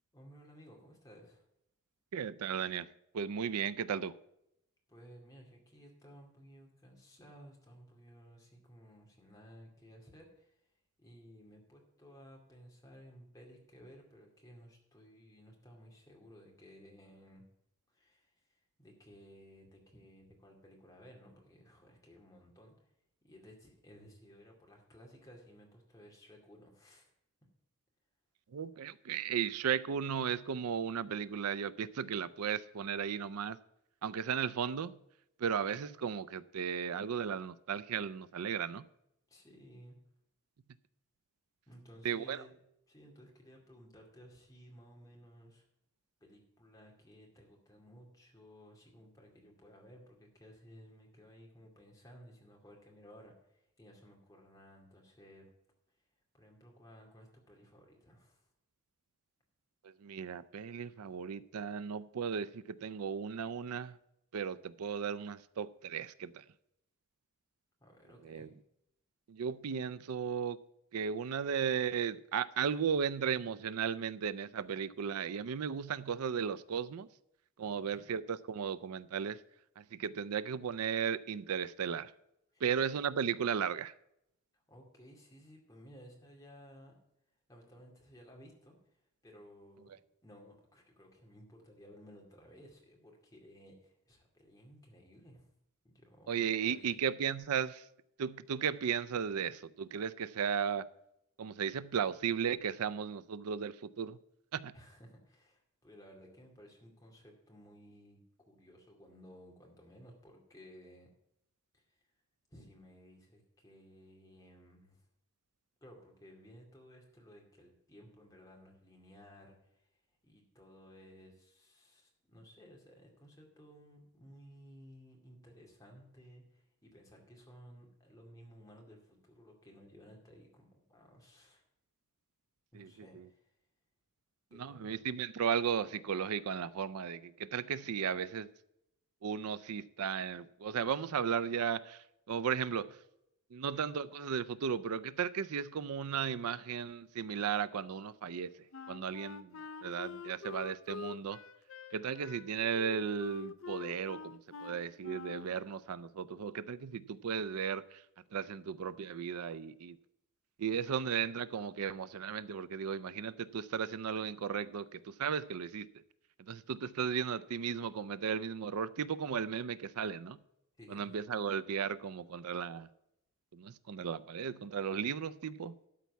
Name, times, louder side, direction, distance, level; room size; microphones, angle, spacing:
voice 1, 0.1-1.4 4.9-10.6 11.0-17.4 17.9-22.9 23.2-27.1 39.3-40.0 41.7-42.5 42.9-45.7 46.2-55.5 56.3-58.5 67.8-68.5 77.6-78.0 82.5-82.6 84.5-86.9 87.5-89.9 90.2-95.5 95.8-97.0 104.7-111.1 111.7-112.0 112.5-115.1 115.8-119.9 120.2-131.6 132.7-133.5 134.5-134.9 170.8-171.2, equal, 15° left, 2.3 m, -57 dB
voice 2, 2.1-2.9 3.1-4.2 28.5-33.6 34.0-35.0 35.4-38.9 42.0-42.4 59.8-63.9 64.3-66.4 68.2-68.5 69.3-70.6 70.9-77.1 77.6-79.4 79.8-82.1 82.6-83.9 96.3-97.8 98.2-100.9 101.4-104.2 104.5-104.7 132.7-132.9 133.1-133.3 134.5-138.5 139.2-143.0 143.5-148.5 148.9-151.4 151.9-158.0 158.3-160.0 160.6-165.9 166.4-170.4 170.9-172.9 173.5-175.7, right 7 dB, 90° right, 0.4 m, -35 dB
Wind instrument woodwind instrument, 148.7-155.5, left 5 dB, 65° left, 0.5 m, -46 dB
12.5 x 4.6 x 8.2 m
head